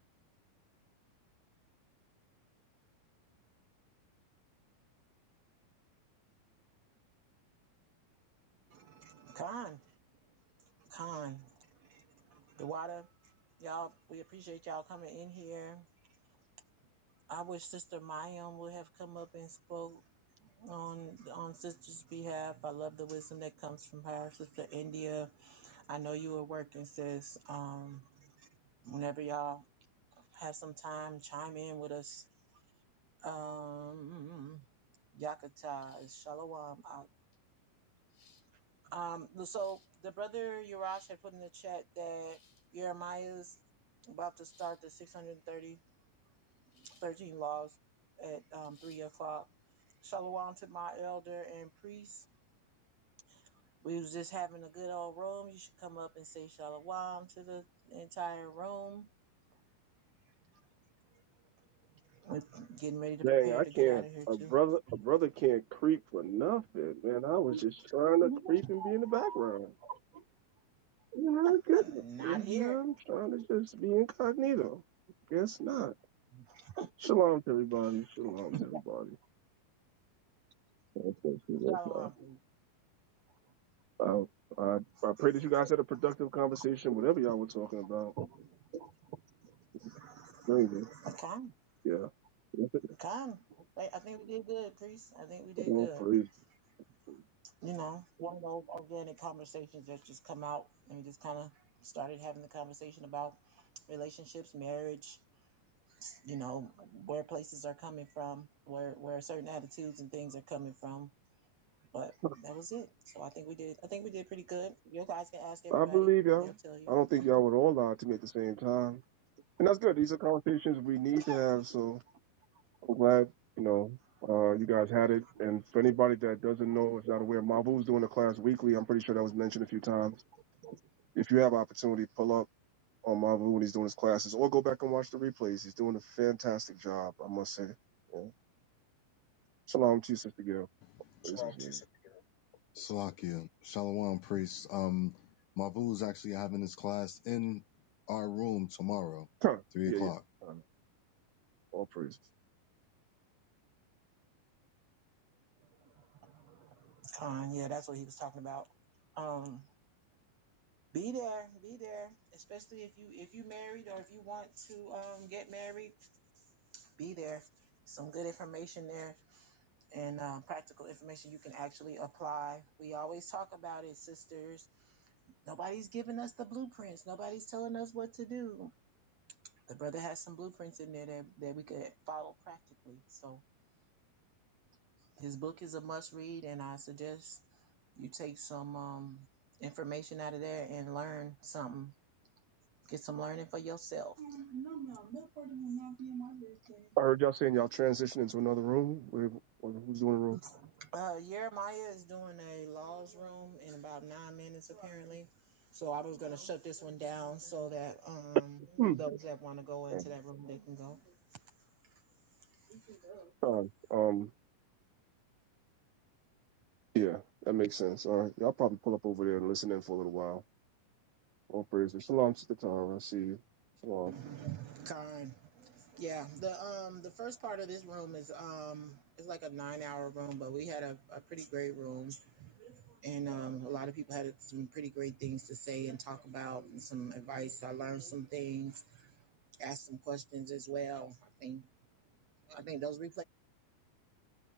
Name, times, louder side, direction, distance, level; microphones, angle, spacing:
voice 1, 8.7-9.9 10.8-13.3 13.6-15.9 17.3-20.0 20.6-28.5 28.8-29.6 30.2-32.3 33.2-34.6 35.1-37.1 38.8-42.4 42.7-43.5 44.0-45.8 46.8-47.8 48.2-49.5 50.0-52.2 53.3-53.4 53.8-59.1 62.1-64.6 64.9-65.0 67.5-67.6 68.0-70.2 71.1-73.0 73.3-73.5 76.3-77.2 77.7-78.1 78.4-78.8 81.7-82.3 85.2-85.3 86.5-86.6 86.9-87.0 87.8-87.9 88.2-91.5 93.0-96.1 97.6-105.2 105.9-111.1 111.9-116.1 116.4-116.9 118.6-118.7 121.2-121.9 125.4-125.5 125.9-126.0 126.8-127.6 130.6-130.8 155.8-158.7 159.1-159.7 160.9-165.9 166.7-167.5 167.9-169.6 169.9-175.0 175.5-178.7 179.7-182.6 182.8-183.4 185.2-187.6 188.0-189.3 189.6-191.9 192.8-196.9 200.3-205.3 205.7-208.6 208.9-211.4 212.7-213.3 224.0-239.2 239.6-241.7 242.5-243.2, right 8 dB, 65° right, 1.7 m, -43 dB
sound 1, 35.8-36.3 37.3-37.4 38.1-38.5 39.3-39.9 40.6-41.2 42.2-42.7 44.4-44.8 46.7-47.2 47.6-47.7 48.6-49.1, left 5 dB, 60° left, 6.6 m, -66 dB
voice 2, 63.2-69.7 71.1-74.8 75.3-75.9 77.0-78.5 78.9-79.0 81.0-82.1 84.0-84.3 84.6-88.1 90.5-90.9 91.8-92.1 92.5-92.7 95.6-96.3 97.1-97.2 115.7-116.5 116.9-119.0 119.6-122.0 122.9-123.3 123.6-124.0 124.2-130.2 131.2-132.5 133.0-137.7 138.1-138.3 139.7-140.7 141.2-141.7 149.4-150.1 150.5-150.6 151.7-152.2 197.0-200.4 208.8-209.0 209.9-210.0 213.4-214.3 216.9-220.4 221.5-223.4 223.8-224.1, right 14 dB, 90° right, 1.7 m, -31 dB
voice 3, 141.2-142.2 142.7-145.2 145.6-147.6 148.1-149.3 149.7-150.2, left 16 dB, 85° left, 1.8 m, -36 dB
omnidirectional pair, 4.2 m